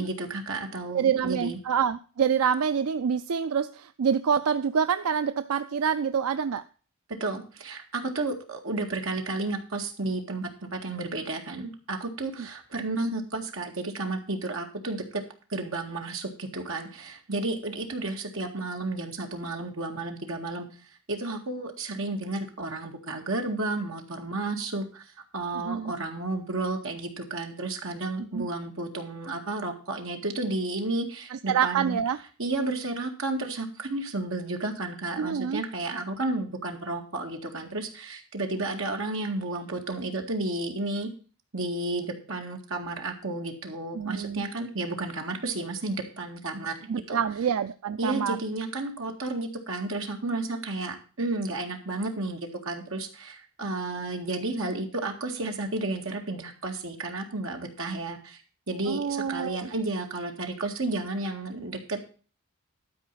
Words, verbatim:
Gitu Kakak atau Jadi rame, jadi heeh, jadi rame, jadi bising, terus jadi kotor juga kan karena deket parkiran gitu, ada nggak? Betul. Aku tuh, eee, udah berkali-kali ngekos di tempat-tempat yang berbeda kan. Aku tuh Mmm. pernah ngekos Kak, jadi kamar tidur aku tuh deket gerbang masuk gitu kan. Jadi ed itu udah setiap malam jam satu malam, dua malam, tiga malam, itu aku sering dengar orang buka gerbang, motor masuk, eee, Mhm. orang ngobrol kayak gitu kan. Terus kadang Mhm. buang putung apa, rokoknya itu tuh di ini, Berserakan depan ya? iya berserakan, terus aku kan sebel juga kan Kak, maksudnya Mhm. kayak aku kan bukan perokok gitu kan, terus tiba-tiba ada orang yang buang putung itu tuh di ini, di depan kamar aku gitu. Maksudnya Mmm. kan ya bukan kamarku sih, maksudnya depan kamar gitu. Depan, iya depan Iya kamar. jadinya kan kotor gitu kan, terus aku ngerasa kayak, mmm, nggak enak banget nih gitu kan. Terus, eee, jadi hal itu aku siasati dengan cara pindah kos sih, karena aku nggak betah ya. Jadi sekalian Oh. aja kalau cari kos tuh jangan yang deket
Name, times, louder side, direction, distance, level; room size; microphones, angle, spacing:
voice 1, 0.0-1.6 7.2-15.2 15.5-20.7 21.1-25.0 25.3-32.0 32.4-41.1 41.5-46.8 47.1-47.2 48.0-58.4 58.7-62.0, right 2 dB, 65° right, 2.1 m, -32 dB
voice 2, 0.9-6.6 25.5-25.9 28.3-28.5 31.3-32.2 35.2-35.6 43.9-44.4 46.9-48.4 58.9-59.7, right 7 dB, 85° right, 0.4 m, -26 dB
12.5 x 4.8 x 7.4 m
head